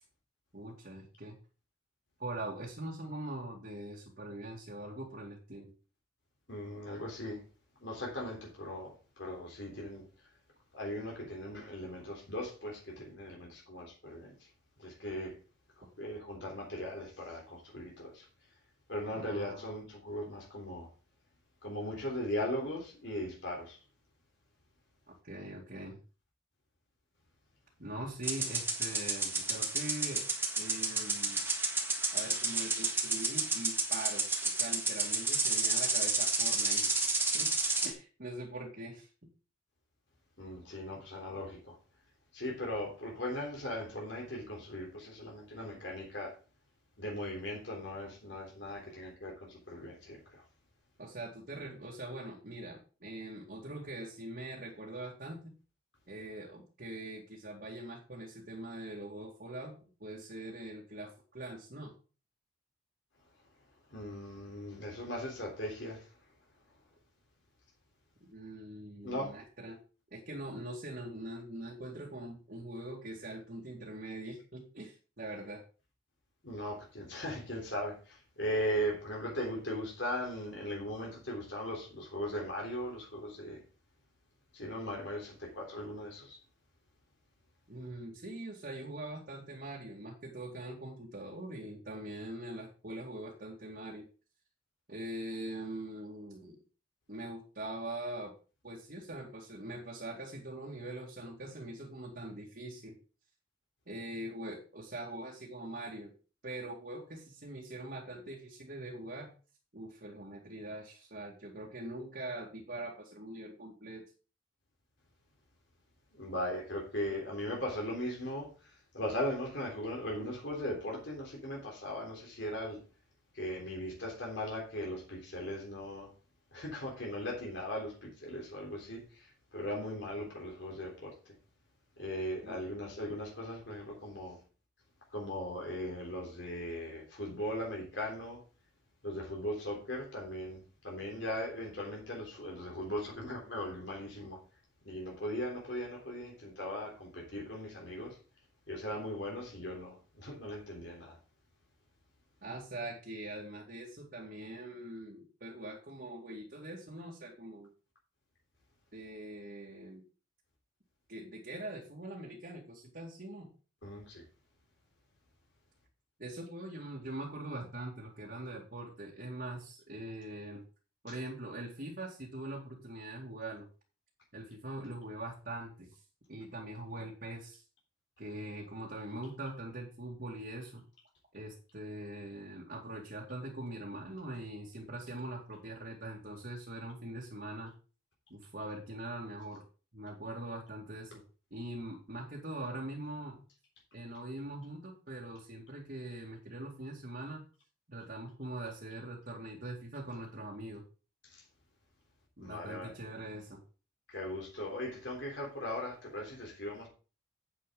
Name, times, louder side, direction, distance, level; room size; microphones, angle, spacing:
voice 1, 0.5-1.4 2.2-5.7 19.1-19.7 25.2-26.0 27.8-30.2 30.6-31.4 32.1-37.0 37.3-37.5 37.8-39.1 51.0-55.5 56.1-61.9 68.3-69.8 70.1-75.6 87.7-94.1 94.9-96.6 97.1-98.3 98.6-102.9 103.9-106.1 106.4-109.3 109.7-114.0 132.4-132.7 152.4-157.7 158.9-160.0 161.1-163.5 166.2-170.6 171.0-173.7 174.3-176.0 176.3-177.6 178.2-180.8 181.3-187.7 188.3-189.6 189.9-191.2 191.5-193.4 193.9-197.5 197.9-200.8 202.4-203.6, right 1 dB, 50° right, 2.3 m, -43 dB
voice 2, 6.5-7.4 7.8-10.0 10.7-14.5 14.8-15.3 15.8-18.3 18.9-20.9 21.6-23.8 40.4-41.8 42.3-46.4 47.0-50.4 63.9-66.1 69.0-69.4 76.4-83.6 84.5-86.4 116.1-122.8 123.3-126.1 126.5-131.1 132.0-134.4 135.1-138.4 139.0-144.4 144.8-148.2 148.7-151.2 163.8-164.2 201.3-201.4 202.4-202.9 204.1-206.9, equal, 70° left, 3.6 m, -39 dB
sound 1, 28.2-37.9, right 3 dB, 10° right, 1.6 m, -31 dB
9.6 x 8.6 x 3.9 m
head